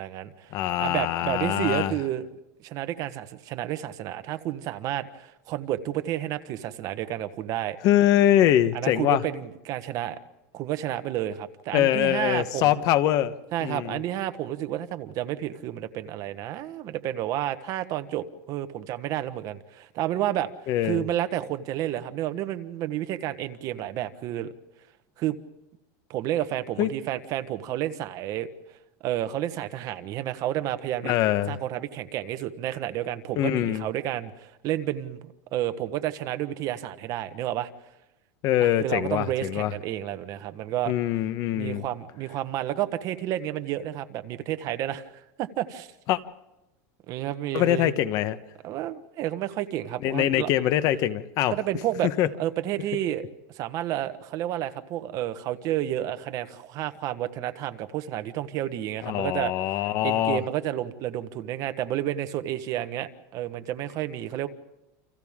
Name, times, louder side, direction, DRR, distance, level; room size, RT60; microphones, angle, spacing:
voice 1, 0.0-0.5 0.8-2.3 2.6-7.8 8.7-10.2 10.5-12.8 13.5-20.5 20.8-24.5 25.2-25.4 26.1-28.5 29.0-31.1 31.5-37.7 38.8-40.9 41.5-45.1 45.4-45.9 47.1-47.9 48.6-50.5 51.5-52.1 52.4-53.3 53.5-64.5, right 12 dB, 40° right, 10 dB, 1.3 m, -30 dB
voice 2, 0.5-1.9 7.8-9.2 11.7-13.3 13.6-14.0 20.7-21.1 26.8-26.9 31.0-31.6 33.4-33.9 38.4-39.7 40.9-41.8 46.1-46.2 47.5-48.4 50.0-51.5 52.0-52.3 59.0-60.4, left 12 dB, 45° left, 13 dB, 1.1 m, -23 dB
29.5 x 26.5 x 3.7 m, 0.95 s
supercardioid pair, 150°, 9 cm